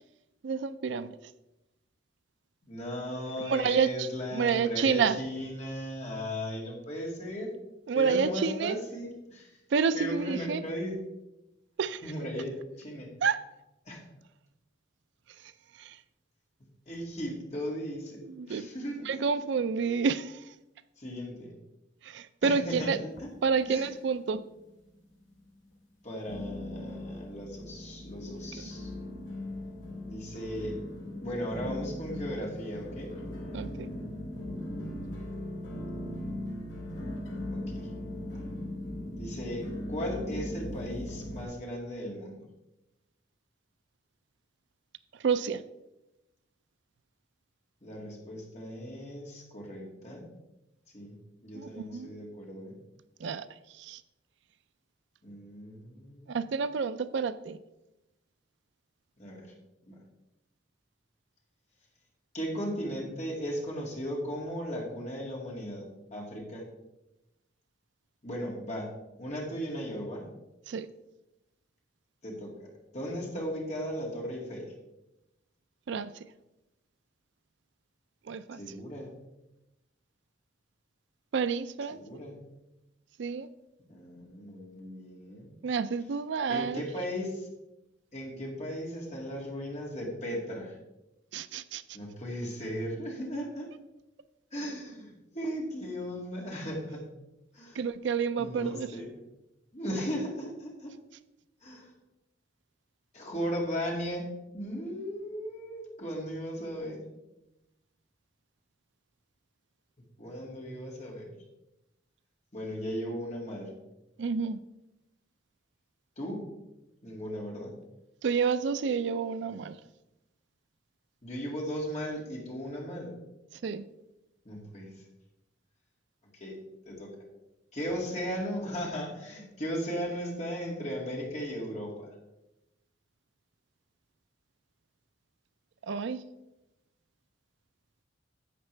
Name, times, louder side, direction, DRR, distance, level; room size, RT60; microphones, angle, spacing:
voice 1, 0.4-1.1 3.4-5.2 7.9-8.8 9.7-10.6 11.8-12.0 13.2-13.4 15.7-16.0 18.2-18.7 19.0-20.5 22.0-23.0 23.4-24.4 28.3-28.7 33.5-33.9 45.2-45.6 51.5-52.1 53.2-53.5 53.7-54.0 56.3-57.6 70.7-70.9 75.9-76.2 78.3-78.6 81.3-82.0 83.2-83.5 85.6-86.8 91.3-91.8 97.7-98.9 114.2-114.6 118.2-119.8 123.6-123.8 135.9-136.2, right 5 dB, 65° right, 14 dB, 0.4 m, -29 dB
voice 2, 2.6-7.5 7.9-9.5 9.9-11.0 12.0-13.1 13.9-14.0 16.9-18.2 18.5-19.3 21.0-21.5 22.4-23.3 23.7-23.9 26.0-28.9 30.0-30.8 31.2-33.2 37.5-37.6 38.2-38.3 39.2-42.4 47.8-50.2 50.9-51.2 51.4-52.8 55.2-56.4 59.2-59.5 59.9-60.0 62.3-65.8 66.1-66.7 68.2-70.3 72.2-72.7 72.9-74.7 78.5-79.1 81.9-82.4 83.9-85.5 86.5-87.5 88.1-90.8 91.9-93.7 94.5-97.0 97.5-97.8 98.4-99.1 99.7-100.9 101.6-101.9 103.1-107.0 110.2-111.3 112.5-113.7 116.2-116.4 117.0-117.8 121.2-123.1 124.5-125.0 126.4-126.5 126.9-127.1 127.7-132.1, equal, 40° left, -2 dB, 2.3 m, -36 dB
sound 1, 23.1-24.0 24.3-24.9 25.4-25.5 26.3-41.4, left 1 dB, 90° left, 2.5 m, -39 dB
11.0 x 8.0 x 3.3 m, 0.94 s
head